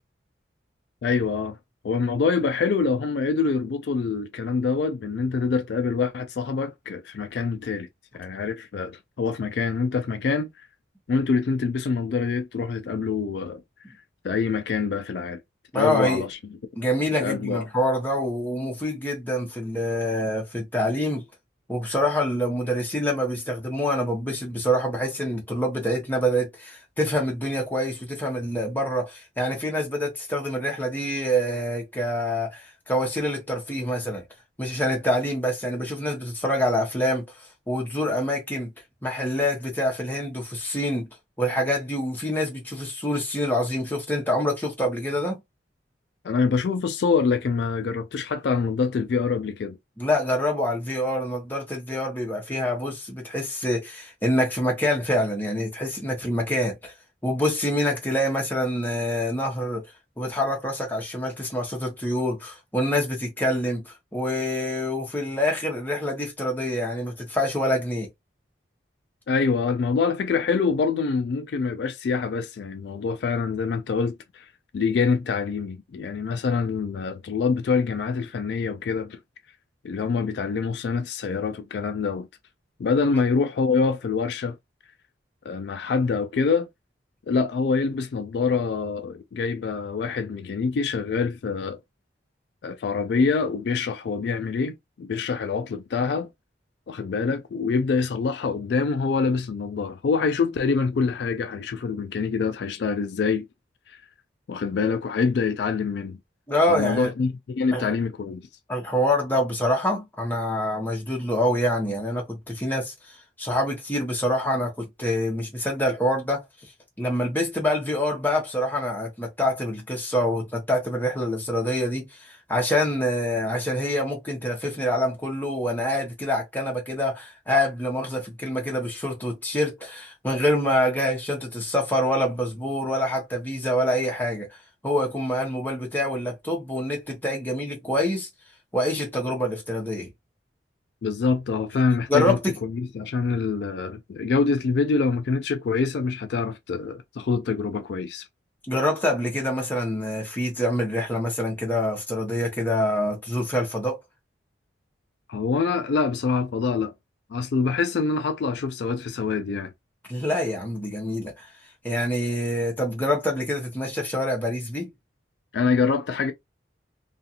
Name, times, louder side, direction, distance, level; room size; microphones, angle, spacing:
voice 1, 1.0-1.6 1.8-7.9 8.2-10.5 11.1-13.6 14.2-15.4 15.7-16.4 17.2-17.7 46.2-49.8 69.3-74.5 74.7-79.2 79.8-82.3 82.8-84.6 85.5-86.7 87.3-91.8 92.6-96.3 96.9-103.5 103.9-104.0 104.5-106.2 106.7-108.5 141.0-148.3 155.3-156.9 157.3-159.7 165.5-166.3, left 5 dB, 65° left, 0.3 m, -25 dB
voice 2, 15.7-16.2 16.8-21.2 21.7-34.2 34.6-37.2 37.7-38.7 39.0-41.1 41.4-45.4 50.0-56.9 57.2-59.9 60.2-68.1 106.5-107.1 107.7-107.9 108.7-116.4 117.0-134.6 134.8-138.3 138.7-140.1 142.1-142.5 148.7-154.0 160.1-161.5 161.8-164.9, left 1 dB, 10° left, 0.8 m, -26 dB
2.4 x 2.4 x 2.7 m
head